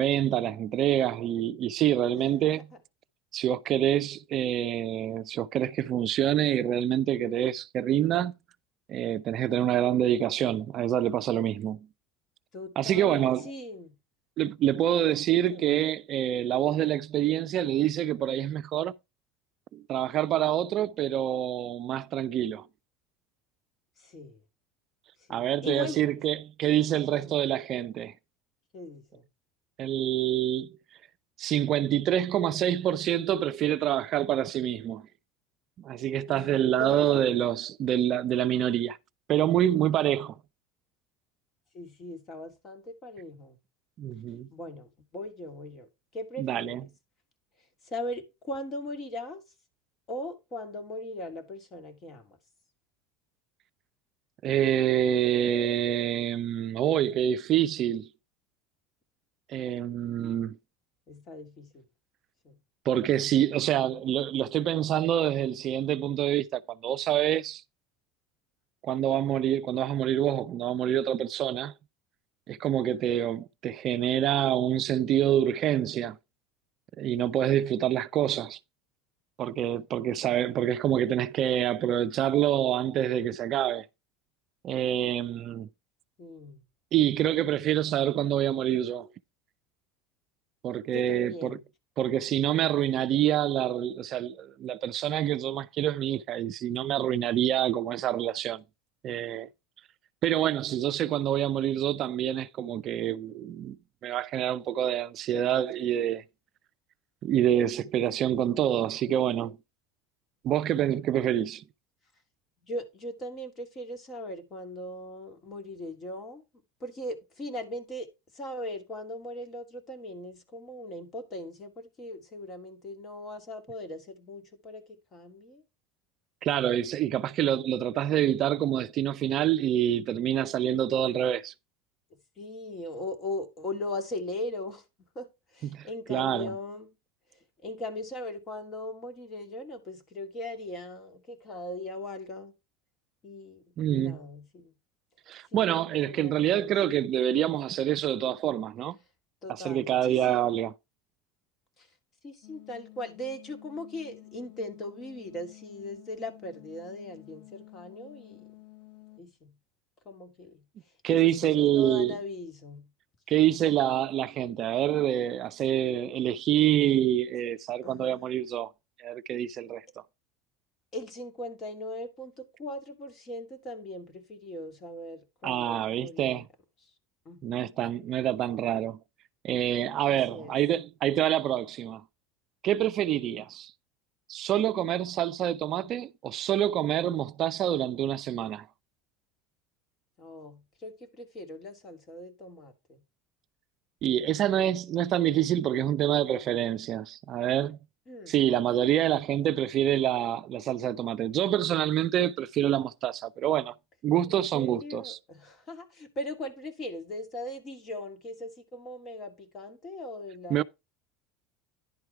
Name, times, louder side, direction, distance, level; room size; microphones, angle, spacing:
voice 1, 0.0-2.7 3.3-8.4 8.9-11.8 12.8-13.5 14.4-18.9 19.7-22.6 25.3-28.1 29.8-30.7 31.4-35.0 35.8-39.0 39.3-40.4 44.0-44.5 46.4-46.8 54.4-58.1 59.5-60.6 62.9-67.6 68.8-71.7 72.5-76.2 77.0-78.6 79.4-83.9 84.6-85.7 86.9-89.1 90.6-91.6 92.0-98.6 99.0-99.5 100.2-103.8 104.0-106.2 107.2-109.6 110.4-111.6 126.4-131.5 135.7-136.5 143.8-144.2 145.3-149.0 149.5-150.7 161.0-162.2 163.3-168.7 169.0-169.8 175.4-176.5 177.4-179.0 179.4-182.0 182.6-183.7 184.3-188.7 194.0-197.8 198.3-203.7 204.0-205.2 210.5-210.6, right 11 dB, 50° right, 0.4 m, -27 dB
voice 2, 2.1-2.6 12.5-13.9 15.3-15.8 24.0-24.4 25.2-26.0 27.1-27.3 28.7-29.3 36.3-37.2 41.7-43.6 44.5-46.8 47.8-49.4 50.1-52.4 61.1-61.7 62.4-62.6 86.2-86.6 90.9-91.6 112.6-116.4 116.8-118.1 118.3-124.8 125.1-125.6 132.4-134.8 135.1-136.9 137.6-142.5 143.2-144.7 145.5-145.7 146.1-146.7 149.4-150.5 151.8-151.9 152.2-158.5 159.2-159.5 160.1-160.6 161.1-162.9 167.8-168.2 170.9-176.4 177.3-177.8 180.1-180.6 190.2-193.0 197.6-197.7 198.1-198.3 198.9-199.2 204.3-210.6, left 1 dB, 40° left, 2.4 m, -39 dB
sound 1, 152.4-159.2, left 23 dB, 70° left, 1.2 m, -51 dB
10.5 x 4.6 x 4.5 m
hypercardioid pair, 80°, 0 cm